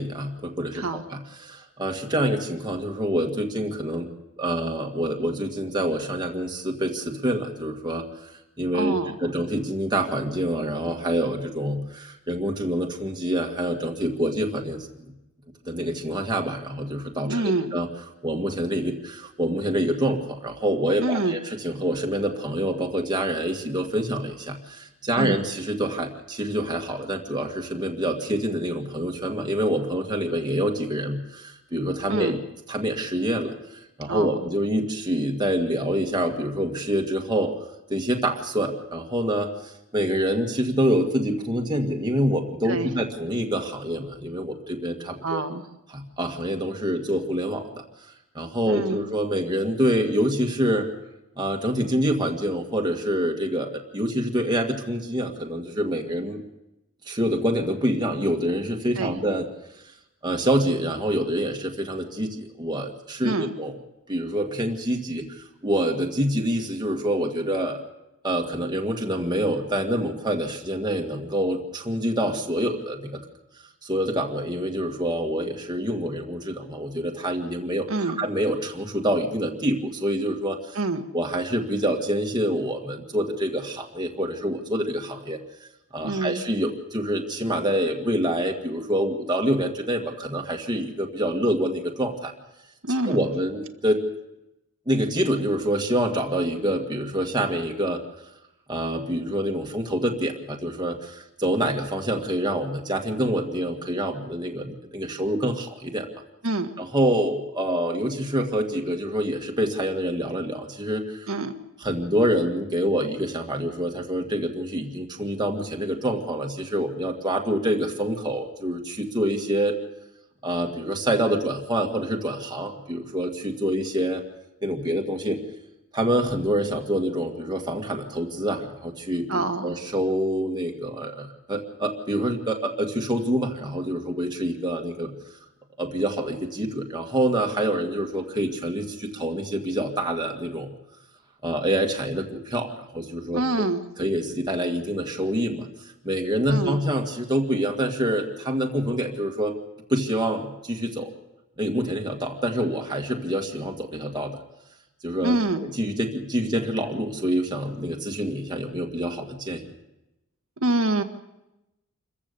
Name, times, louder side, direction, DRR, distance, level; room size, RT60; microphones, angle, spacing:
voice 1, 0.0-4.1 4.4-8.3 8.6-15.1 15.7-17.9 18.2-32.4 32.7-33.5 34.0-37.5 37.9-45.5 45.9-47.8 48.3-50.9 51.4-56.4 57.1-59.5 60.2-63.7 64.1-67.8 68.2-73.2 73.8-80.8 81.1-85.4 85.9-92.3 92.9-94.0 94.9-98.0 98.7-106.1 106.8-111.3 111.8-119.8 120.4-124.2 124.6-125.4 125.9-135.1 135.8-140.7 141.4-143.7 144.0-149.6 149.9-151.1 151.6-154.4 155.0-159.6, equal, 20° right, 2 dB, 2.0 m, -26 dB
voice 2, 8.7-9.3 17.3-17.8 21.0-21.4 25.2-25.4 32.1-32.4 34.1-34.4 42.6-42.9 45.2-45.7 48.7-49.1 59.0-59.1 63.2-63.5 77.9-78.2 80.7-81.0 86.0-86.4 92.8-93.2 106.4-106.7 111.3-111.5 129.3-129.8 143.3-143.8 146.5-146.8 155.2-155.6 160.6-161.0, right 2 dB, 70° right, 7 dB, 1.5 m, -26 dB
27.0 x 15.0 x 6.8 m, 0.91 s
head